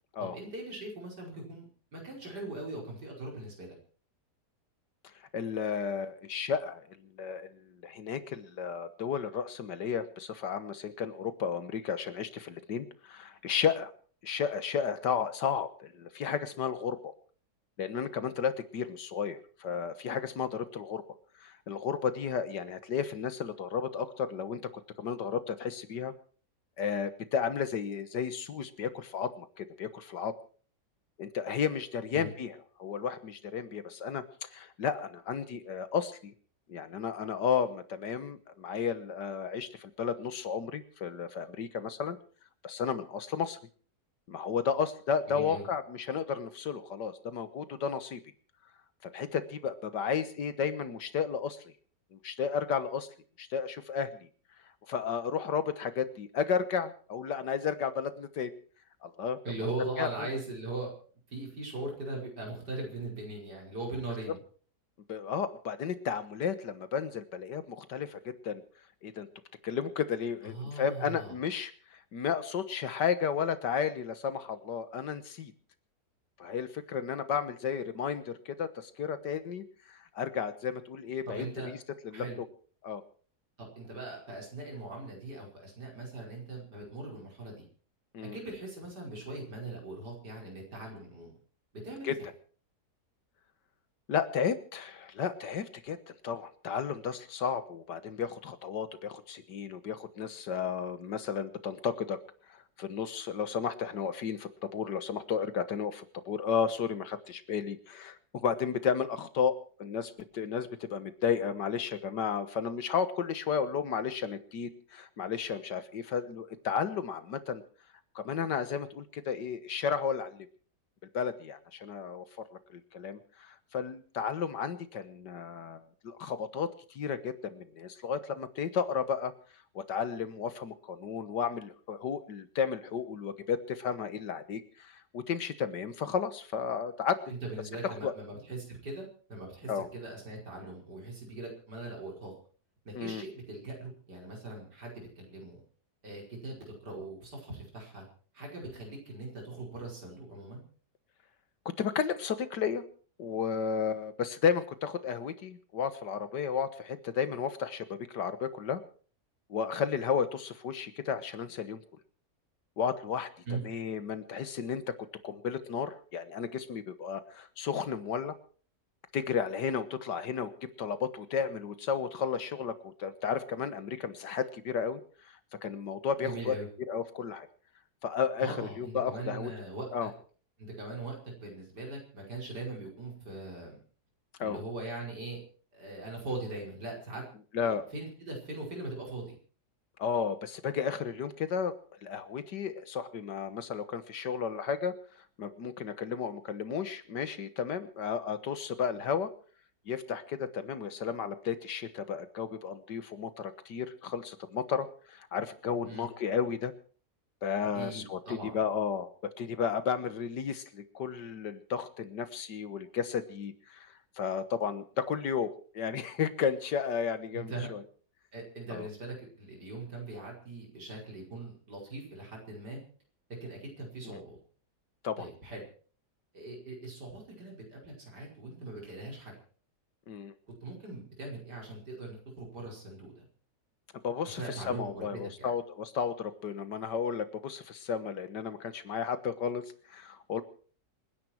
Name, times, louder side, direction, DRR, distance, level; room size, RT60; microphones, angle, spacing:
voice 1, 0.2-3.8 32.1-32.3 45.3-45.6 59.4-60.9 61.3-64.4 70.5-71.4 81.3-81.7 82.1-82.4 83.6-87.6 88.3-91.3 91.8-92.3 137.3-142.3 142.9-145.6 146.0-148.1 148.3-150.6 163.5-163.6 176.2-176.7 178.4-179.9 180.6-183.8 184.4-185.4 185.7-187.2 187.6-189.4 205.8-206.1 207.7-208.7 217.3-217.7 218.3-222.8 223.4-224.4 225.2-225.6 226.3-229.4 230.6-233.3 234.3-235.5, right 2 dB, 75° right, -1 dB, 5.9 m, -40 dB
voice 2, 5.3-13.9 14.2-17.1 17.8-21.0 21.4-24.6 25.0-26.1 26.8-30.4 31.2-36.3 36.7-42.2 42.6-43.6 44.3-48.2 49.0-51.6 52.1-53.1 53.4-54.1 54.9-58.5 59.0-59.4 60.0-60.3 65.1-68.6 69.0-69.3 69.6-75.5 76.4-81.8 82.0-82.2 82.8-83.0 88.1-88.4 92.0-92.2 94.1-96.0 96.2-102.2 102.5-117.6 118.2-120.5 121.1-122.2 122.7-129.3 129.8-137.2 137.8-138.1 139.7-139.9 143.0-143.2 151.8-152.8 153.2-158.8 159.5-161.8 162.8-163.3 163.6-164.8 165.2-168.3 169.1-170.5 170.8-175.0 175.6-176.6 176.9-177.5 178.0-179.5 179.9-180.1 184.4-184.6 187.5-187.8 190.0-191.7 192.0-194.9 195.4-199.3 199.9-206.7 207.4-209.1 209.4-217.8 218.7-218.9 224.1-224.2 225.0-225.3 230.1-230.3 234.0-240.4, left 7 dB, 85° left, 12 dB, 1.9 m, -33 dB
27.0 x 10.5 x 4.6 m, 0.43 s
omnidirectional pair, 1.8 m